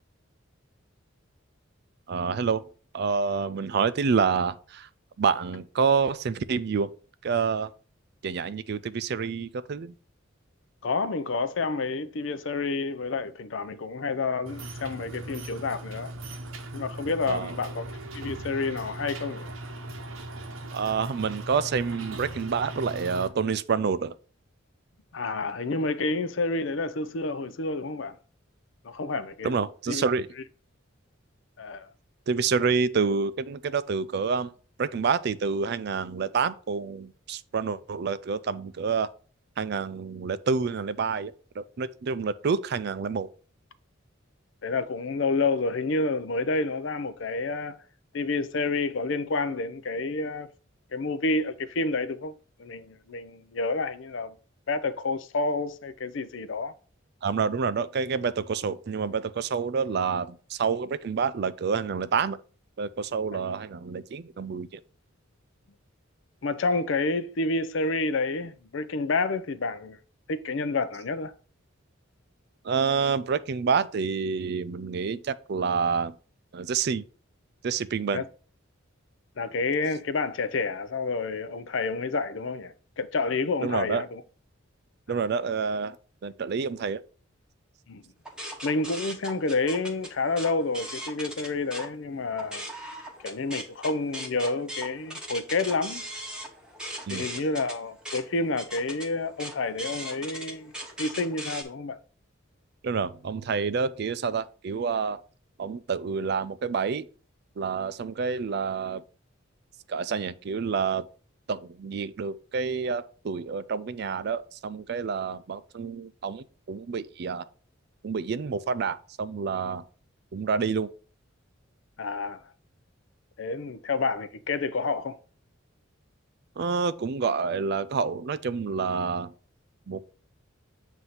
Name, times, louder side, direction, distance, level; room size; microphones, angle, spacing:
voice 1, 2.1-2.7 2.9-4.9 5.2-6.9 7.2-7.7 8.2-9.9 17.3-17.5 20.7-24.1 29.4-30.3 32.3-34.5 34.8-39.1 39.6-43.3 57.2-62.4 62.8-64.8 72.6-76.2 76.5-77.0 77.6-78.2 83.6-84.0 85.1-86.0 86.2-87.0 97.1-97.3 102.8-105.2 105.6-107.1 107.6-109.0 109.9-111.1 111.5-117.5 118.0-119.8 120.3-120.9 126.6-129.3 129.9-130.0, right 5 dB, 55° right, 0.4 m, -28 dB
voice 2, 10.8-16.1 16.7-17.8 18.1-19.5 25.1-28.2 28.8-29.5 29.9-30.0 31.6-31.9 44.6-47.8 48.1-50.5 50.9-52.3 52.6-54.3 54.7-56.7 66.4-70.0 70.3-71.3 78.1-78.2 79.4-84.2 85.1-85.2 87.9-88.0 88.6-92.7 93.2-96.1 97.1-100.7 101.0-102.0 122.0-122.4 123.4-125.2, left 3 dB, 65° left, 0.5 m, -29 dB
sound 1, 14.4-23.3, right 1 dB, 75° right, 0.8 m, -39 dB
sound 2, 88.3-91.9 92.3-101.6, right 1 dB, 5° right, 1.0 m, -39 dB
7.9 x 2.7 x 5.7 m
head